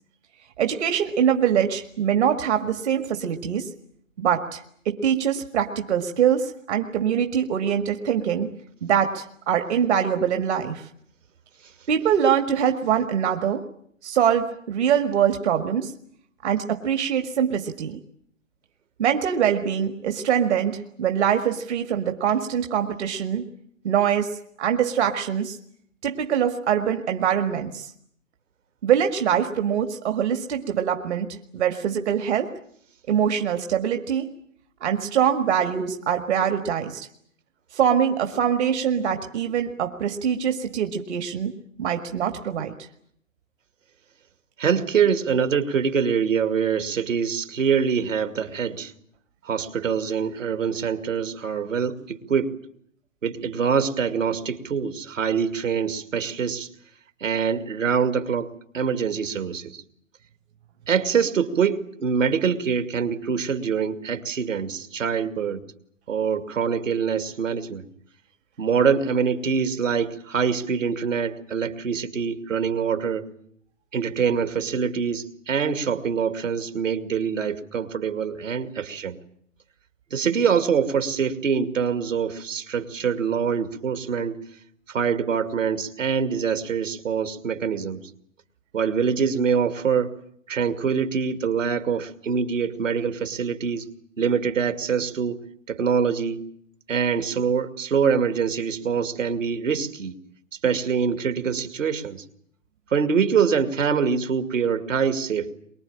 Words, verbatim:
Education in a village may not have the same facilities, but it teaches practical skills and community oriented thinking that are invaluable in life. People learn to help one another, solve real world problems, and appreciate simplicity. Mental well being is strengthened when life is free from the constant competition, noise, and distractions typical of urban environments. Village life promotes a holistic development where physical health, emotional stability, and strong values are prioritized, forming a foundation that even a prestigious city education might not provide. Healthcare is another critical area where cities clearly have the edge. Hospitals in urban centers are well equipped with advanced diagnostic tools, highly trained specialists, and round the clock emergency services. Access to quick medical care can be crucial during accidents, childbirth, or chronic illness management. Modern amenities like high speed internet, electricity, running water, entertainment facilities, and shopping options make daily life comfortable and efficient. The city also offers safety in terms of structured law enforcement, fire departments, and disaster response mechanisms. While villages may offer tranquility, the lack of immediate medical facilities, limited access to technology, and slower, slower emergency response can be risky, especially in critical situations. For individuals and families who prioritize safety,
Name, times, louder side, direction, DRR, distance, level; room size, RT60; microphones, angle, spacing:
voice 1, 0.6-3.7 4.2-8.5 8.8-10.9 11.9-13.6 14.0-15.9 16.4-18.0 19.0-23.4 23.8-25.6 26.0-27.9 28.8-32.5 33.1-34.3 34.8-37.0 37.7-41.5 41.8-42.7, right 8 dB, 60° right, 6 dB, 1.8 m, -23 dB
voice 2, 44.6-48.9 49.5-52.5 53.2-56.7 57.2-59.8 60.9-65.6 66.1-67.9 68.6-73.2 73.9-79.2 80.1-84.4 84.9-88.0 88.7-90.1 90.5-93.9 94.2-95.4 95.7-96.4 96.9-100.2 100.6-102.2 102.9-105.5, right 6 dB, 75° right, 9 dB, 2.5 m, -24 dB
23.5 x 22.0 x 8.8 m, 0.67 s
hypercardioid pair, 130°, 39 cm